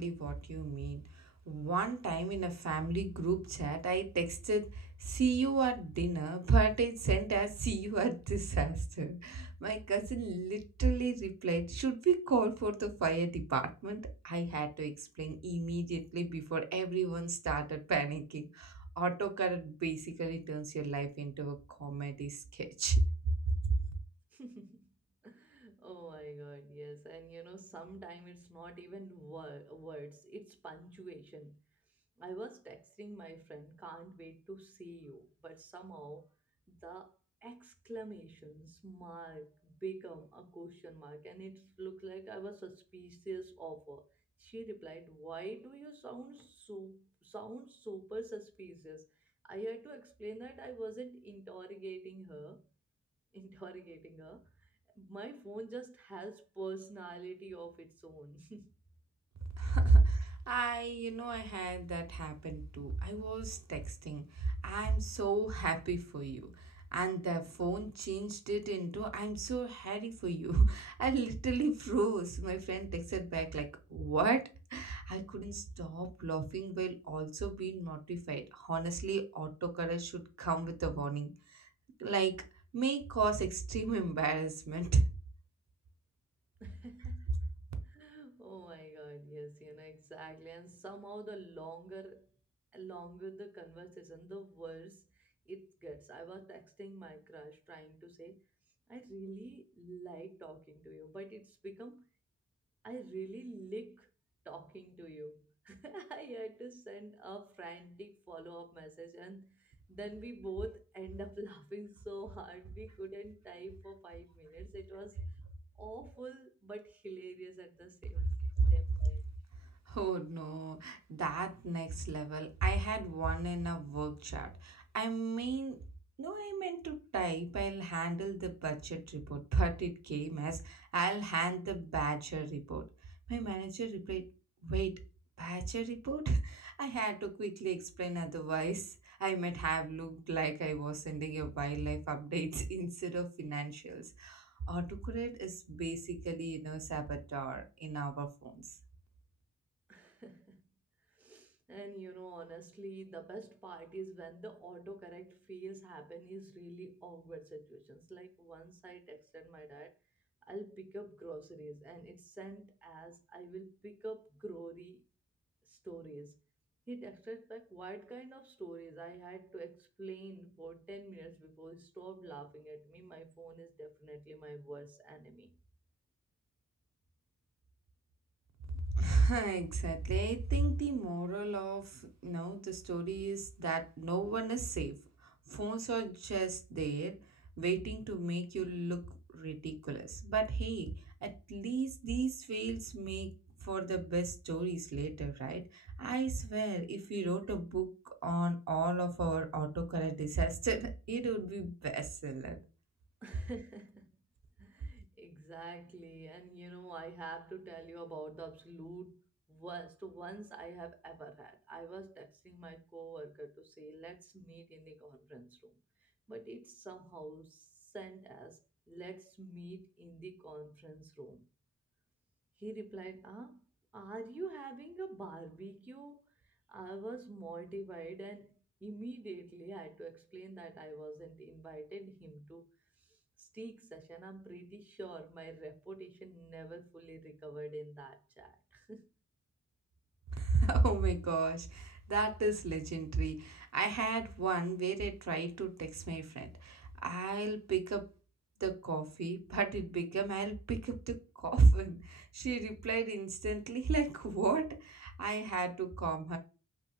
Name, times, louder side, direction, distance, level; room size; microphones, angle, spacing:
voice 1, 0.0-23.0 59.6-74.4 74.7-81.7 82.0-82.3 82.7-85.1 118.6-118.7 119.9-125.8 126.2-132.8 133.3-134.2 134.6-134.9 135.4-148.6 179.0-185.0 185.2-187.2 187.6-189.0 189.3-190.9 191.2-193.3 193.6-197.9 198.2-202.6 240.3-248.1 248.6-256.4, right 4 dB, 55° right, 0.5 m, -34 dB
voice 2, 24.3-24.9 25.2-31.6 32.2-36.3 36.7-44.1 44.4-49.1 49.4-52.6 53.3-54.7 55.0-58.7 59.8-59.9 86.6-87.3 87.8-92.3 92.7-98.4 98.9-102.0 102.8-104.1 104.5-115.2 115.8-118.3 118.7-119.2 149.9-150.6 151.1-159.9 160.5-165.0 165.7-166.3 166.9-175.5 203.2-204.1 204.6-218.6 218.9-221.4 222.6-223.6 223.9-226.2 226.7-232.7 233.0-239.0, right 2 dB, 5° right, 0.3 m, -47 dB
2.7 x 2.5 x 2.8 m
wide cardioid pair, 95°, 32 cm